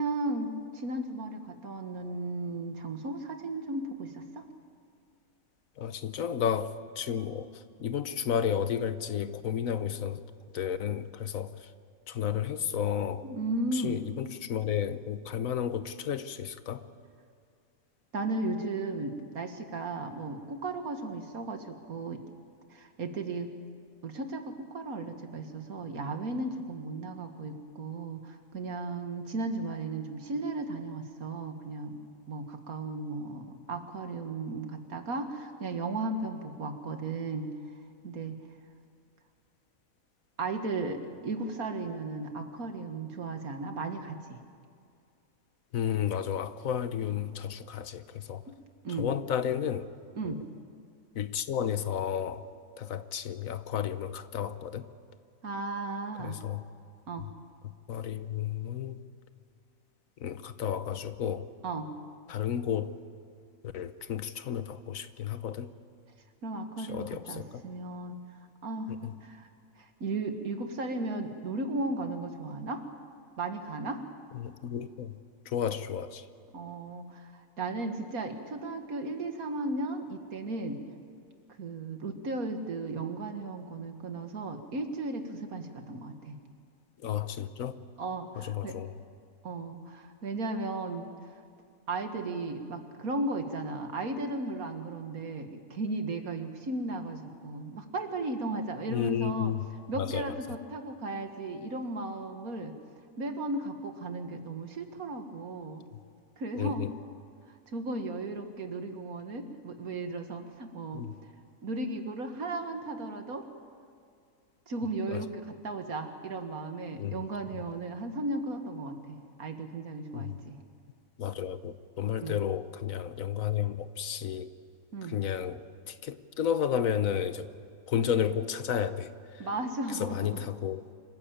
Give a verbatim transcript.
그냥 지난 주말에 갔다 왔는 장소 사진 좀 보고 있었어? 아, 진짜? 나 지금 뭐 이번 주 주말에 어디 갈지 고민하고 있었거든. 그래서 전화를 했어. 혹시 음, 이번 주 주말에 뭐갈 만한 곳 추천해 줄 수 있을까? 나는 요즘 날씨가 뭐 꽃가루가 좀 있어가지고 애들이 우리 첫째가 꽃가루 알러지가 있어서 야외는 조금 못 나가고 있고 그냥 지난 주말에는 좀 실내를 다녀왔어. 그냥 뭐 가까운 뭐 아쿠아리움 갔다가 그냥 영화 한 편 보고 왔거든. 근데 아이들 일곱 살이면은 아쿠아리움 좋아하지 않아? 많이 가지? 음, 맞아. 아쿠아리움 자주 가지. 그래서 저번 응, 달에는 응. 유치원에서 다 같이 아쿠아리움을 갔다 왔거든. 그래서 아, 어, 아쿠아리움은 음, 갔다 와가지고 어. 다른 곳을 좀 추천을 받고 싶긴 하거든. 그럼 혹시 아쿠아리움 어디 갔다 없을까? 왔으면, 음, 아, 음. 일, 일곱 살이면 놀이공원 가는 거 좋아하나? 많이 가나? 음, 음. 좋아하지, 좋아하지. 어, 나는 진짜 초등학교 일, 이, 삼 학년 이때는 그 롯데월드 연간회원권을 끊어서 일주일에 두세 번씩 갔던 것 같아. 아, 진짜? 어, 맞아, 맞아. 왜, 어, 왜냐면 아이들이 막 그런 거 있잖아. 아이들은 별로 안 그런데 괜히 내가 욕심 나가지고 막 빨리빨리 이동하자 이러면서 음, 몇 맞아, 개라도 더 맞아. 타고 가야지 이런 마음을 매번 갖고 가는 게 너무 싫더라고. 음, 그래서 음, 조금 여유롭게 놀이공원을 뭐, 뭐 예를 들어서 뭐 음, 놀이기구를 하나만 타더라도 조금 맞아. 여유롭게 갔다 오자 이런 마음에 음, 연간회원을 한 삼 년 끊었던 것 같아. 아이들 굉장히 좋아했지. 음, 맞아, 맞아. 너 응, 말대로 그냥 연관형 없이 응, 그냥 티켓 끊어서 가면은 이제 본전을 꼭 찾아야 돼. 그래서 많이 맞아. 타고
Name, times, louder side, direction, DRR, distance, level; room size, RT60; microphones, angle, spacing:
voice 1, 0.0-4.5 13.2-14.0 18.1-22.2 22.7-23.5 24.0-32.0 32.3-37.5 38.0-38.4 40.4-44.4 48.5-48.6 48.8-49.1 50.2-50.4 55.4-56.4 57.1-57.3 61.6-61.9 66.4-68.2 68.6-69.5 69.8-72.8 73.4-74.0 76.5-80.8 81.6-86.4 88.0-88.8 89.4-91.4 91.9-99.5 99.9-102.7 103.2-105.9 106.4-106.9 107.7-111.1 111.6-113.4 114.7-120.6 122.2-122.3 124.9-125.2 129.4-130.4, right 2 dB, 85° right, 6 dB, 2.2 m, -35 dB
voice 2, 5.8-7.5 7.8-10.2 10.5-11.5 12.1-13.3 13.7-16.8 45.7-48.4 49.0-49.9 50.3-50.4 51.1-52.4 52.8-54.8 56.2-56.6 57.2-57.3 57.6-59.0 60.2-61.5 62.3-62.9 63.7-65.7 66.8-67.6 68.9-69.1 74.3-75.2 75.5-76.2 87.0-87.7 88.4-88.9 98.9-99.7 100.0-100.4 106.6-106.9 110.9-111.2 115.1-115.2 117.0-117.2 120.1-120.4 121.2-124.5 125.1-127.5 127.9-129.1 130.0-130.8, left 9 dB, 75° left, 12 dB, 1.3 m, -32 dB
26.5 x 15.0 x 8.8 m, 2.3 s
omnidirectional pair, 1.5 m